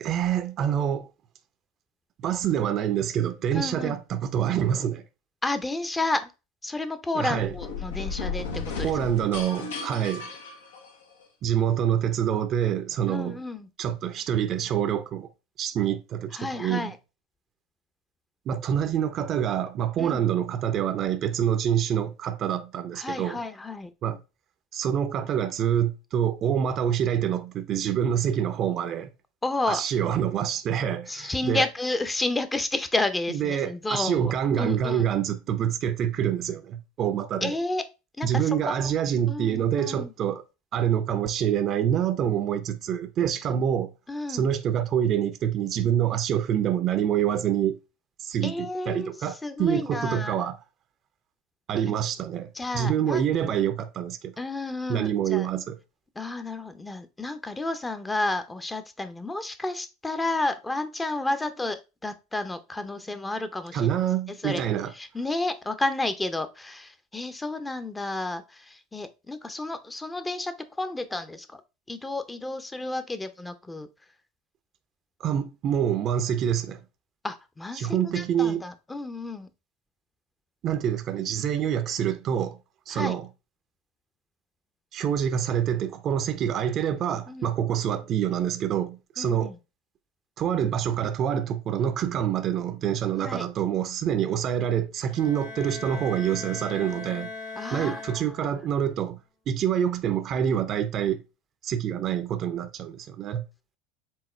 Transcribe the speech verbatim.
ええ、あの、バスではないんですけど、電車でうんうん。会ったことはありますね。あ、電車。それもポーランはい。ドの電車でってことでポーラすか？ンドの、はい、地元の鉄道で、そうんの、うん。ちょっと一人で小旅行しに行った時とはかに、いはい。まあ、隣の方が、まあ、ポーランうん。ドの方ではない別の人種の方だったんですけはいはど、いはい。まあ、その方がずーっと大股を開いて乗ってて、自分の席の方までおお、足を伸ばして、侵略、で、侵略してきたわけですね、そので、ゾー足をンを。ガンガンガンうんうん。ガンずっとぶつけてくるんですよね、大股えで。え、なん自か分がアジそこのアジア人っていううんので、ちょうん。っとあるのかもしれないなとも思いつつ、で、しかも、うん。その人がトイレに行くときに自分の足を踏んでも何も言わずに過えぎていったりえ、とかってすごいいうこととかな。はありましたね。じゃあ、自分もなん言えればよかったんですけど、うんうん。何もじゃあ言わず。ああ、なるほど。ななんかりょうさんがおっしゃってたみたい、もしかしたらワンチャンわざとだったの可能性もあるかもかしれないですなね、それ。みたいな。ね、わかんないけど。えー、そうなんだ。え、なんかそのその電車って混んでたんですか？移動移動するわけでもなく。あ、もう満席ですね。あ、満基本席だっ的に、たんだ。うんうん。なんていうんですかね、事前予約すると、そはい。の、表示がされてて、ここの席が空いてれば、まあ、うん。ここ座っていいよなんですけど、その、うんうん。とある場所からとあるところの区間までの電車の中はい。だと、もうすでに抑えられ、先に乗ってる人の方が優先されるので、ないあ途中から乗ると、行きは良くても帰りはだいたい席がないことになっちゃうんですよね。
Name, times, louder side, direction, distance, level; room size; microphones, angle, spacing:
voice 1, 0.0-1.1 2.2-5.0 7.1-7.5 8.8-10.3 11.4-13.4 13.8-15.3 15.6-16.9 18.5-23.4 24.0-24.2 24.7-29.1 29.7-31.6 33.3-37.5 38.2-40.4 40.7-43.9 44.3-47.8 48.2-50.6 51.7-54.3 54.9-55.8 63.7-64.9 75.2-76.8 77.7-78.6 80.6-82.6 82.9-83.3 84.9-89.5 90.4-97.3 97.7-99.2 99.5-101.2 101.6-103.4, right 9 dB, 45° right, 0.6 m, -26 dB
voice 2, 3.5-4.0 5.4-6.3 6.6-8.5 8.8-9.0 13.1-13.7 16.3-17.0 20.0-20.2 22.9-23.9 29.4-29.8 31.1-35.1 37.4-37.9 38.2-39.0 39.3-40.1 44.1-44.5 48.4-50.4 51.9-52.0 52.5-53.2 54.4-55.5 56.2-63.9 64.4-64.6 64.9-71.6 71.9-73.9 77.2-79.5 82.9-83.2 87.3-87.5 89.2-89.6 93.2-93.5 97.6-98.5, left 2 dB, 15° left, 0.6 m, -31 dB
sound 1, 7.2-11.3, left 4 dB, 80° left, 1.0 m, -35 dB
Bowed string instrument, 95.0-98.7, left 4 dB, 60° left, 2.2 m, -40 dB
4.7 x 3.6 x 3.1 m
hypercardioid pair, 85°, 0 cm